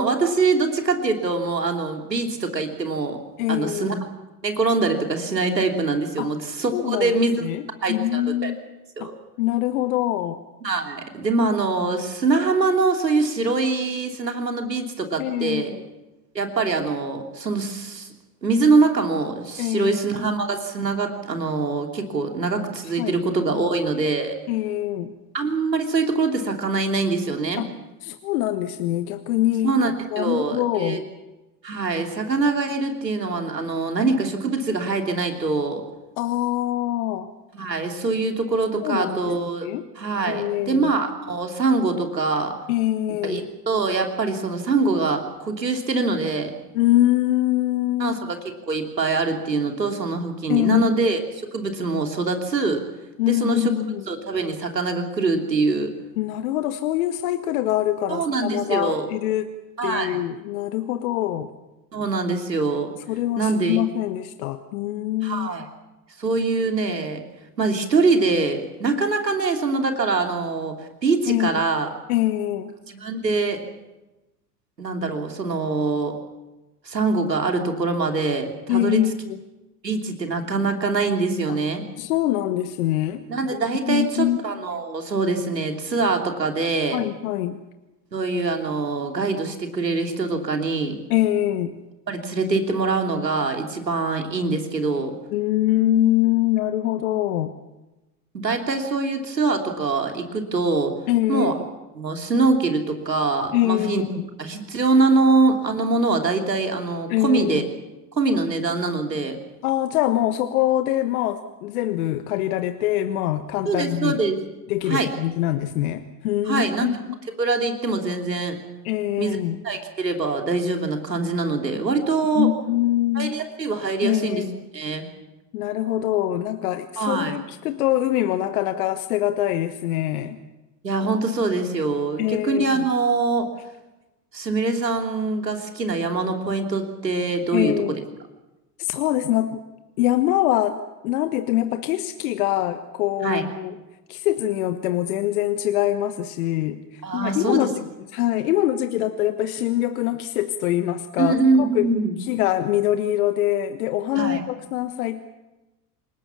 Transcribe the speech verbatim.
私どっちかっていうともうあのビーチとか行ってもあの砂ええ寝転んだりとかしないタイプなんですよ。もうあ、そこでそうなんです水ね。がうー入っちゃうタイプなんん。ですよ。あ、なるほど。はい。でもあの砂浜のそういう白い砂浜のビーチとかえってえやっぱりあのそのす水の中もえ白い砂え浜が砂があの結構長く続いてるこはい。とが多いのえで、えあんまりそういうところって魚いないんですよね。あ、そうなんですね。逆に。そうなんですなるほよ。ど。で、はい、魚がいるっていうのは、あの、何か植物が生えてないと、ああ、はい、そういうところとか、あそうなんですね。と、はい。で、えまあ、おサンゴとえかがいええると、やっぱりそのサンゴが呼吸してるので、うーん。酸素が結構いっぱいあるっていうのと、その付近に。なのええで、植物も育つ。うーで、その植物ん。を食べに魚が来るっていう。なるほど、そういうサイクルがあるからそうなんです魚がいよ。るってはい。いう。なるほど。そうなんですよ。それはなん知りませんで、でした。うーん。はい。そういうね、まず一人で、なかなかね、その、だから、あの、ビーチかええらええ自分で、なんだろう、その、サンゴがあるところまでたどり着き、ええビーチってなかなかないんですよあ、ね。そうなんですね。なんで大うー体ちょっとあん。の、そうですね、ツアーとかはいで、はい。そういうあの、ガイドしてくれる人とかえに、えやっぱり連れて行ってもらうのが一番いいんですけうーど、ん、なるほど。大体そういうツアーとか行くと、ええもう、もうスノーケルとえか、まあ、フィンとかえ必要なの、あのものは大体、あの、込みええで、込みの値段なので、ああ、じゃあもうそこで、まあ、全部借りられて、まあ、簡そうです、そう単にでです。きるって感じはい。なんですね。うはい。なんでーん。も手ぶらで行っても全然、水さえええ着てれば大丈夫な感じなので、割うーと、入りん。やすいは入りやすいんですよええね。なるほど。なんか、それ聞はい。くと海もなかなか捨てがたいですね。いや、ほんとそうですよ。逆にあええの、すみれさんが好きな山のポイントってどういうとこええですか？そうですね。山は、なんて言ってもやっぱ景色が、はい。こう、季節によっても全然違いますし、まあ、ああ、そう今の時期、ですよね。はい、今の時期だったらやっぱり新緑の季節といいますか、すうんうんうごく木ん。が緑色で、で、お花もたくはい。さん咲い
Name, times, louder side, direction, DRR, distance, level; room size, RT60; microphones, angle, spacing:
voice 1, 0.0-3.2 3.5-3.9 4.4-7.4 7.8-8.5 9.0-9.1 10.6-15.7 16.3-18.1 18.4-24.4 25.3-27.6 29.6-31.0 31.6-35.8 37.5-39.7 39.9-42.5 43.2-46.5 48.0-48.4 48.7-51.2 51.5-52.8 53.3-53.7 54.1-55.9 58.1-59.1 59.8-60.2 61.9-62.9 63.4-63.8 65.2-65.6 66.2-67.2 67.6-71.9 72.9-73.6 74.8-76.1 76.8-79.0 79.8-81.8 83.3-87.0 88.1-91.0 92.1-95.2 98.3-101.0 101.3-101.5 101.9-104.0 104.4-107.6 108.2-109.4 113.6-114.4 114.9-115.1 116.4-117.0 117.4-118.6 119.2-119.4 119.6-122.5 123.1-124.5 124.7-125.1 127.0-127.3 130.8-133.5 134.3-138.0 143.2-143.4 147.0-147.7 151.2-152.1 154.2-154.4, right 3 dB, 85° right, 4 dB, 3.2 m, -23 dB
voice 2, 3.4-4.0 6.2-6.3 6.7-8.7 9.0-9.1 9.4-10.4 15.2-15.8 19.6-20.0 23.0-23.2 23.5-23.7 24.5-25.1 27.6-27.7 28.0-29.7 30.1-31.0 36.2-37.3 38.8-39.4 39.6-39.8 40.2-40.9 42.7-43.4 46.7-48.2 50.5-50.9 53.2-54.1 56.2-59.5 59.8-61.5 63.1-65.5 71.3-71.6 72.1-72.7 78.7-79.4 81.5-81.6 82.0-83.2 83.5-84.5 86.9-87.6 91.1-91.7 95.3-97.5 101.1-101.5 103.5-104.3 107.1-107.7 109.6-114.2 114.7-116.9 118.8-119.6 122.3-123.3 124.0-124.4 125.5-130.4 132.2-132.7 137.5-138.0 138.8-139.6 140.0-143.7 144.1-151.9 152.2-155.2, left 14 dB, 60° left, 10 dB, 1.4 m, -24 dB
27.5 x 19.0 x 7.3 m, 1.0 s
figure-of-eight pair, 80°, 49 cm